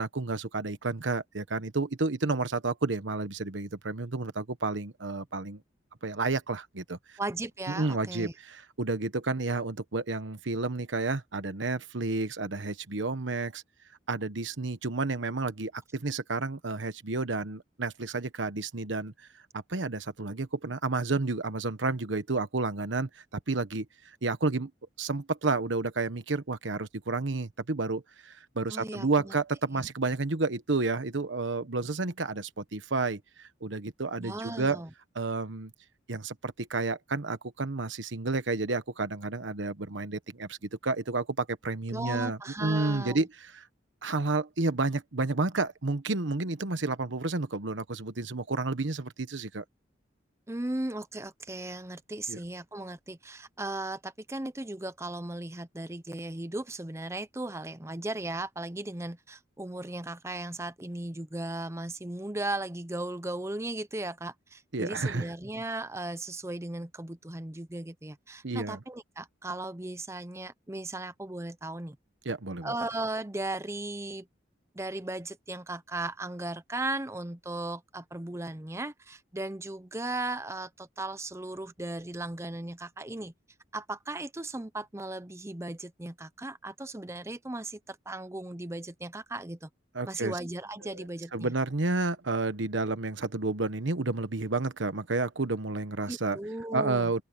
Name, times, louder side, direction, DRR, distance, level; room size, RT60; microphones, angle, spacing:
voice 1, 0.0-5.6 6.0-7.2 7.7-13.6 14.1-19.3 19.5-24.7 25.0-34.8 35.1-35.7 36.1-40.6 40.8-43.6 44.0-49.6 52.3-52.4 64.7-65.3 68.4-68.8 72.2-72.7 89.9-90.4 90.8-91.0 91.3-96.4 96.7-97.2, right 3 dB, 85° right, 1.1 m, -31 dB
voice 2, 7.2-8.3 28.7-29.3 29.7-29.8 34.2-34.9 41.9-43.3 50.5-72.0 72.6-74.3 74.7-83.3 83.7-89.7 90.1-91.5 96.1-97.1, right 2 dB, 15° right, 0.8 m, -36 dB
open air
head